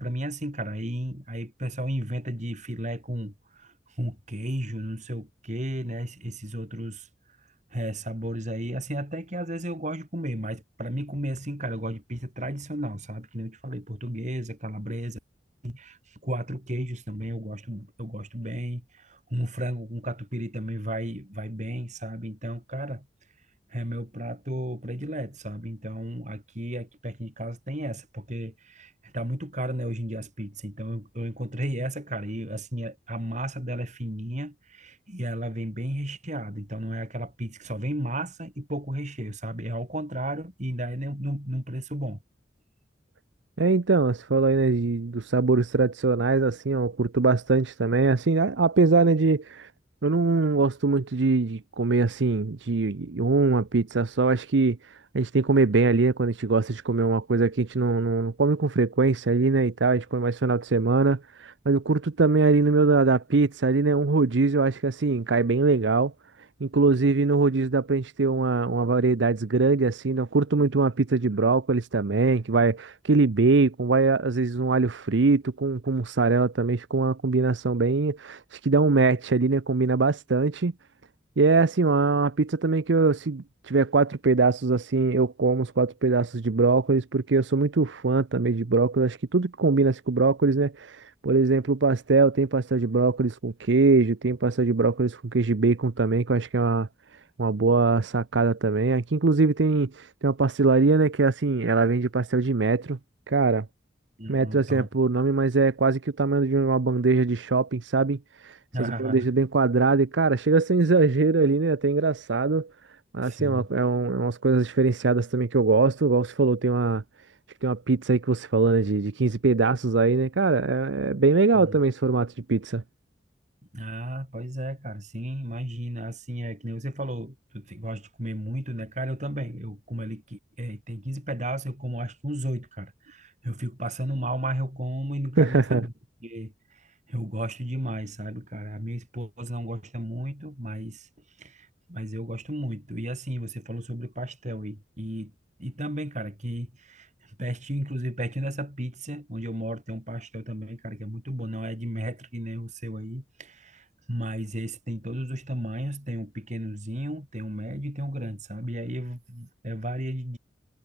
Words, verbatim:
Pra mim é assim, cara. Aí, aí o pessoal inventa de filé com, com queijo, não sei o quê, né? Es- Esses outros é, sabores aí. Assim, até que às vezes eu gosto de comer, mas pra mim comer assim, cara, eu gosto de pizza tradicional, sabe? Que nem eu te falei, portuguesa, calabresa, quatro queijos também eu gosto, eu gosto bem. Um frango com catupiry também vai, vai bem, sabe? Então, cara. É meu prato predileto, sabe? Então, aqui, aqui perto de casa tem essa, porque tá muito caro, né, hoje em dia as pizzas. Então, eu, eu encontrei essa, cara, e assim, a a massa dela é fininha e ela vem bem recheada. Então, não é aquela pizza que só vem massa e pouco recheio, sabe? É ao contrário e ainda é num, num num preço bom. É, então, você falou aí, né, de, dos sabores tradicionais, assim, ó, eu curto bastante também, assim, a- apesar, né, de, eu não gosto muito de, de comer, assim, de uma pizza só, acho que a gente tem que comer bem ali, né, quando a gente gosta de comer uma coisa que a gente não, não, não come com frequência ali, né, e tal, a gente come mais final de semana, mas eu curto também ali no meio da, da pizza, ali, né, um rodízio, eu acho que, assim, cai bem legal. Inclusive no rodízio dá pra gente ter uma, uma variedade grande assim, né? Eu curto muito uma pizza de brócolis também, que vai aquele bacon, vai às vezes um alho frito com, com mussarela também, fica uma combinação bem, acho que dá um match ali, né? Combina bastante. E é assim, uma, uma pizza também que eu, se tiver quatro pedaços assim, eu como os quatro pedaços de brócolis, porque eu sou muito fã também de brócolis. Acho que tudo que combina assim, com brócolis, né? Por exemplo, o pastel, tem pastel de brócolis com queijo, tem pastel de brócolis com queijo e bacon também, que eu acho que é uma, uma boa sacada também. Aqui, inclusive, tem, tem uma pastelaria, né? Que é assim, ela vende pastel de metro. Cara, metro Hum, assim é top. por nome, mas é quase que o tamanho de uma bandeja de shopping, sabe? Essas bandejas bem quadradas e, cara, chega a ser um exagero ali, né? Até engraçado. Mas assim, é, uma- Sim. é um- é umas coisas diferenciadas também que eu gosto. Igual você falou, tem uma. Acho que tem uma pizza aí que você falou, né? De, de quinze pedaços aí, né? Cara, é, é bem legal também esse formato de pizza. Ah, pois é, cara, sim, imagina, assim, é que nem você falou, tu te- gosta de comer muito, né, cara, eu também, eu como ali, que é, tem quinze pedaços, eu como acho que uns oito, cara, eu fico passando mal, mas eu como e não quero nem saber, porque eu gosto demais, sabe, cara, a minha esposa não gosta muito, mas, mas eu gosto muito, e assim, você falou sobre pastel, e, e, e também, cara, que pertinho, inclusive pertinho dessa pizza, onde eu moro, tem um pastel também, cara, que é muito bom, não é de metro que nem o seu aí, mas esse tem todos os tamanhos, tem um pequenozinho, tem um médio e tem um grande, sabe? E aí é, varia de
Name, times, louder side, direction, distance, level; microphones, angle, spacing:
voice 1, 0.0-7.1 7.7-15.2 15.6-23.1 23.7-42.2 104.2-104.9 108.7-109.3 113.2-113.7 121.5-121.7 123.7-135.9 136.2-136.8 137.1-141.1 141.4-145.3 145.6-147.1 147.4-160.4, right 1 dB, 40° right, 7.4 m, -33 dB
voice 2, 43.6-49.7 50.0-66.1 66.6-80.7 81.4-96.9 97.4-103.0 103.3-103.7 104.3-112.7 113.1-117.0 117.6-122.8 135.4-135.8, right 3 dB, 80° right, 0.7 m, -22 dB
head